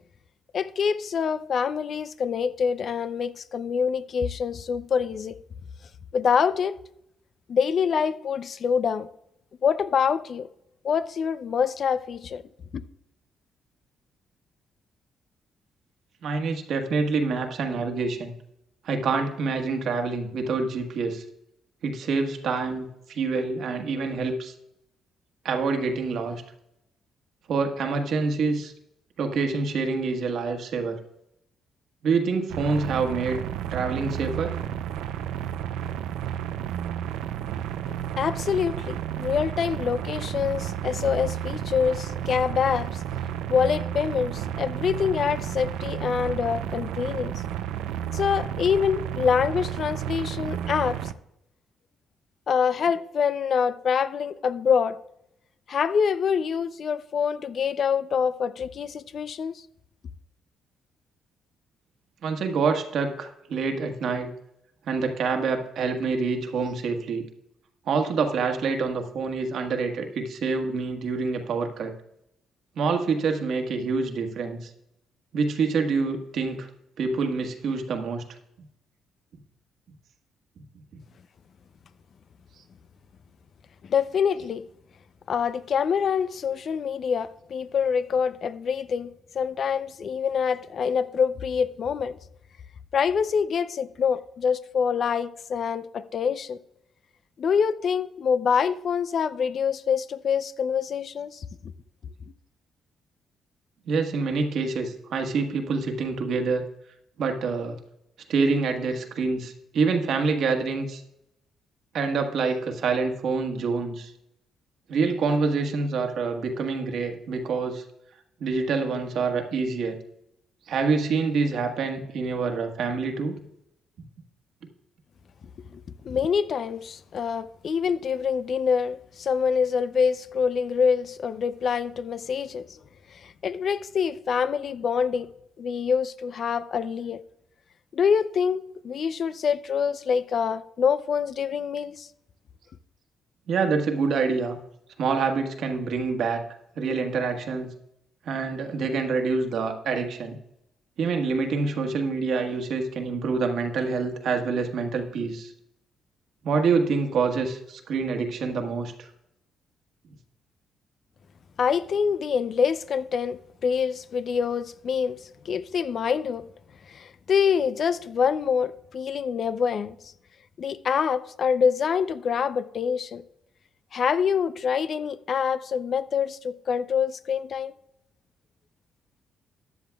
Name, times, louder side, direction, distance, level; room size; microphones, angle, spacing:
voice 1, 0.5-5.3 6.1-6.7 7.5-9.1 9.6-10.5 10.8-12.4 12.7-12.8 37.9-43.0 43.5-47.3 48.1-51.1 52.5-55.0 55.7-59.6 83.8-84.6 85.3-92.2 92.9-96.6 97.4-101.7 125.7-132.8 133.1-135.3 135.6-137.2 137.9-142.1 161.6-166.5 166.9-170.0 170.6-173.2 173.9-177.7, left 6 dB, 60° left, 0.5 m, -25 dB
voice 2, 16.2-18.3 18.8-21.2 21.8-24.5 25.4-26.4 27.5-28.7 29.2-31.0 32.0-33.4 33.7-34.6 62.2-64.3 64.9-67.2 67.9-71.9 72.8-74.7 75.3-76.7 77.0-78.2 103.9-106.7 107.2-107.8 108.3-111.0 111.9-114.1 114.9-117.8 118.4-120.0 120.7-123.4 143.5-144.6 145.0-146.5 146.7-147.7 148.2-150.4 151.0-155.5 156.4-159.1, right 4 dB, 70° right, 1.5 m, -26 dB
sound 1, 32.5-51.1, right 10 dB, 85° right, 0.5 m, -32 dB
14.5 x 10.0 x 2.3 m
cardioid pair, 70°, 0 cm